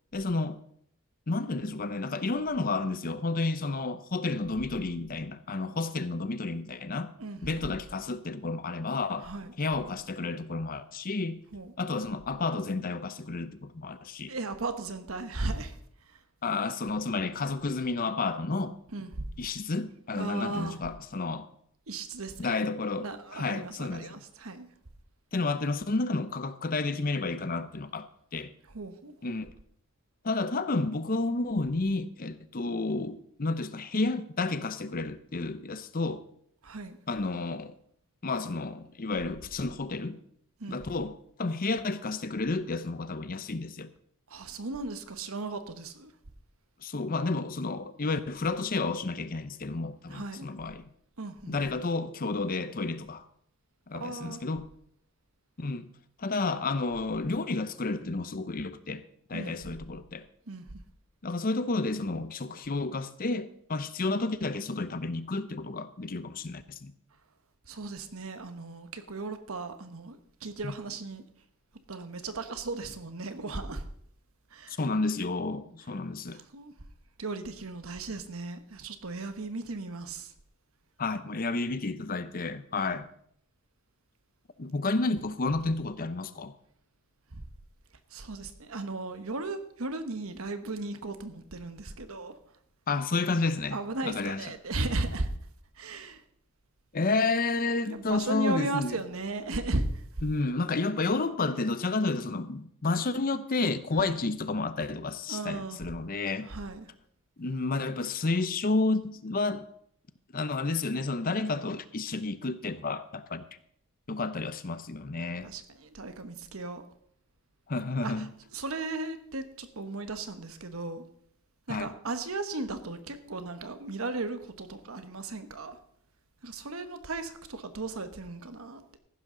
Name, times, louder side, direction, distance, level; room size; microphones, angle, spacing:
voice 1, 0.1-0.6 1.3-7.1 7.4-9.3 9.6-11.4 11.8-14.3 16.4-18.8 19.4-21.5 22.4-24.1 25.3-28.5 29.2-29.5 30.2-36.2 37.1-37.8 38.2-40.2 40.7-43.9 46.8-50.8 51.5-53.2 53.9-54.7 55.6-55.9 56.2-59.0 59.3-60.3 61.2-66.9 70.6-70.7 74.8-76.4 81.0-83.1 84.6-86.5 92.9-93.8 94.0-94.4 96.9-99.0 100.2-106.5 107.4-109.6 110.3-113.5 114.1-115.5 117.7-118.3 121.7-121.9, left 3 dB, 40° left, 0.7 m, -31 dB
voice 2, 7.2-7.6 9.2-9.5 11.5-11.7 14.3-15.8 16.1-16.2 18.9-19.2 20.2-20.8 21.9-22.6 23.0-24.7 28.7-29.1 36.6-37.0 40.6-40.8 44.3-46.1 50.1-50.5 51.2-51.6 53.9-54.4 59.3-59.5 60.5-60.8 67.7-71.2 71.9-73.8 74.5-74.8 76.3-76.7 77.2-80.3 87.3-87.4 88.1-92.4 93.7-95.3 95.7-96.2 97.8-100.0 104.0-104.2 105.3-105.8 106.4-106.9 115.4-116.8 118.0-118.3 118.5-121.0 121.7-125.8 126.4-129.0, right 2 dB, 65° right, 1.2 m, -36 dB
14.5 x 12.0 x 3.9 m
head